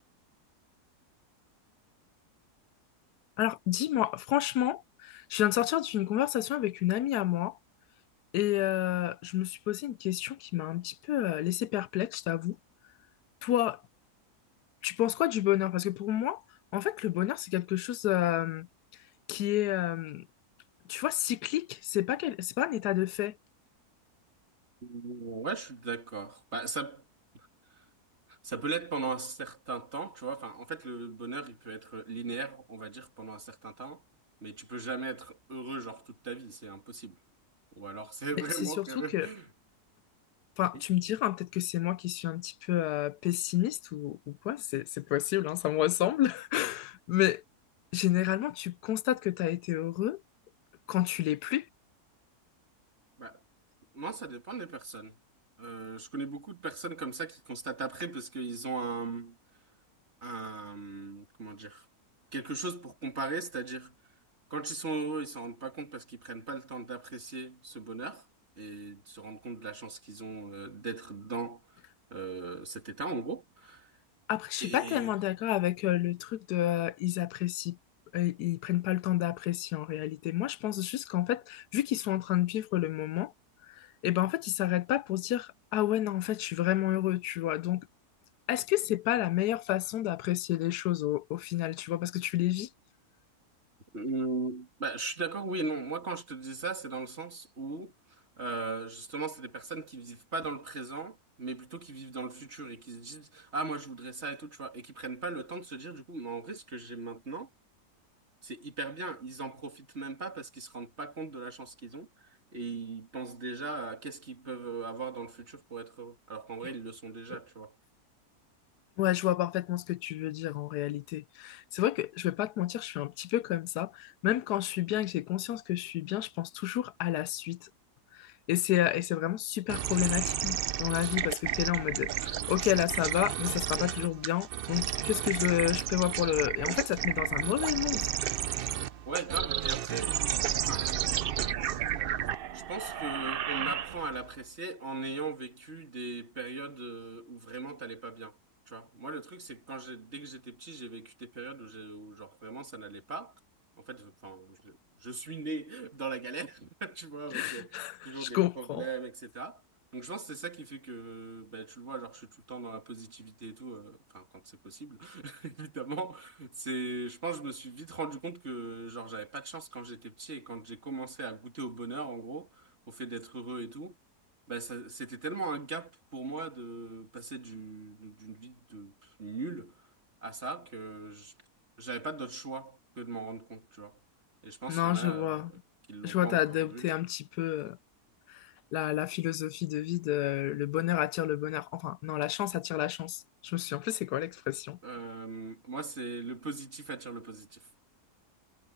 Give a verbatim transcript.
Alors, dis-moi, franchement, je viens de sortir d'une conversation avec une amie à moi et euh, je me suis posé une question qui m'a un petit peu euh, laissé perplexe, je t'avoue. Toi, tu penses quoi du bonheur? Parce que pour moi, en fait, le bonheur, c'est quelque chose euh, qui est, euh, tu vois, cyclique. C'est pas quel- c'est pas un état de fait. Ouais, je suis d'accord. Bah, ça, ça peut l'être pendant un certain temps, tu vois. Enfin, en fait, le bonheur, il peut être linéaire, on va dire, pendant un certain temps, mais tu peux jamais être heureux, genre, toute ta vie, c'est impossible. Ou alors, c'est Et c'est vraiment surtout que, que, enfin, tu me diras, hein, peut-être que c'est moi qui suis un petit peu euh, pessimiste ou, ou quoi, c'est c'est possible, hein, ça me ressemble. Mais généralement, tu constates que tu as été heureux quand tu l'es plus. bah, moi, ça dépend des personnes. Euh, je connais beaucoup de personnes comme ça qui constatent après parce qu'ils ont un, un, comment dire, quelque chose pour comparer, c'est-à-dire, quand ils sont heureux, ils s'en rendent pas compte parce qu'ils prennent pas le temps d'apprécier ce bonheur et de se rendre compte de la chance qu'ils ont euh, d'être dans euh, cet état, en gros. Après, je suis pas tellement Et d'accord avec euh, le truc de euh, ils apprécient, euh, ils prennent pas le temps d'apprécier en réalité. Moi, je pense juste qu'en fait, vu qu'ils sont en train de vivre le moment, et ben en fait, ils s'arrêtent pas pour se dire ah ouais non en fait, je suis vraiment heureux, tu vois. Donc, est-ce que c'est pas la meilleure façon d'apprécier les choses au, au final, tu vois, parce que tu les vis? euh, bah, je suis d'accord, oui et non. Moi, quand je te dis ça, c'est dans le sens où euh, justement, c'est des personnes qui vivent pas dans le présent, mais plutôt qui vivent dans le futur et qui se disent, ah, moi, je voudrais ça et tout, tu vois, et qui prennent pas le temps de se dire, du coup, mais en vrai, ce que j'ai maintenant, c'est hyper bien. Ils en profitent même pas parce qu'ils se rendent pas compte de la chance qu'ils ont et ils pensent déjà à qu'est-ce qu'ils peuvent avoir dans le futur pour être heureux. Alors qu'en vrai, ils le sont déjà, tu vois. Ouais, je vois parfaitement ce que tu veux dire en réalité. C'est vrai que je vais pas te mentir, je suis un petit peu comme ça. Même quand je suis bien et que j'ai conscience que je suis bien, je pense toujours à la suite. Et c'est euh, et c'est vraiment super problématique dans la vie parce que t'es là en mode ok là ça va mais ça sera pas toujours bien donc qu'est-ce que je, je prévois pour le et en fait ça te met dans un mauvais mood. Ouais, grave. Et après, enfin, je pense que on apprend à l'apprécier en ayant vécu des périodes euh, où vraiment t'allais pas bien. Tu vois. Moi, le truc, c'est que quand j'ai, dès que j'étais petit, j'ai vécu des périodes où, j'ai, où genre vraiment ça n'allait pas. En fait, enfin, je, je suis né dans la galère, tu vois, avec euh, toujours Je des comprends. problèmes, et cetera. Donc, je pense que c'est ça qui fait que, ben, tu le vois, genre, je suis tout le temps dans la positivité et tout, euh, enfin, quand c'est possible, évidemment. C'est, je pense que je me suis vite rendu compte que, genre, j'avais pas de chance quand j'étais petit et quand j'ai commencé à goûter au bonheur, en gros, au fait d'être heureux et tout, bah, ça- c'était tellement un gap pour moi de passer du, d'une vie de nulle à ça que je- j'avais pas d'autre choix que de m'en rendre compte, tu vois. Et je pense qu'il y Non, en a je euh, vois. qui l'ont Je vois, pas t'as encore adopté vu. un petit peu euh, la, la philosophie de vie de euh, le bonheur attire le bonheur. Enfin, non, la chance attire la chance. Je me souviens plus c'est quoi l'expression. Euh, moi, c'est le positif attire le positif.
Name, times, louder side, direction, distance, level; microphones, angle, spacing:
voice 1, 3.4-7.6 8.3-12.6 13.4-13.8 14.8-16.4 16.7-18.7 19.3-20.3 20.9-23.4 38.6-39.3 40.6-47.4 47.9-50.2 50.9-51.7 74.3-77.8 78.1-83.3 83.7-87.9 88.5-92.7 119.0-127.7 128.1-138.4 157.3-158.8 184.7-185.5 186.0-187.8 188.3-194.8, left 14 dB, 85° left, 1.2 m, -30 dB
voice 2, 24.8-27.0 27.3-27.5 28.3-34.0 34.4-37.2 37.8-39.5 53.2-53.4 53.9-55.2 55.6-59.4 60.2-61.9 62.3-63.9 64.5-68.2 68.6-71.6 72.1-73.9 74.6-75.1 93.9-97.9 98.4-107.5 108.4-112.1 112.5-117.7 139.1-140.2 140.6-140.9 142.5-148.4 148.7-153.3 153.8-159.6 159.9-174.0 174.5-179.7 180.2-181.3 181.8-184.0 184.4-185.4 185.9-186.9 194.8-197.7, right 3 dB, 45° right, 2.9 m, -39 dB
Stereo Glitch, 129.7-144.2, right 10 dB, 85° right, 0.5 m, -32 dB
omnidirectional pair, 1.7 m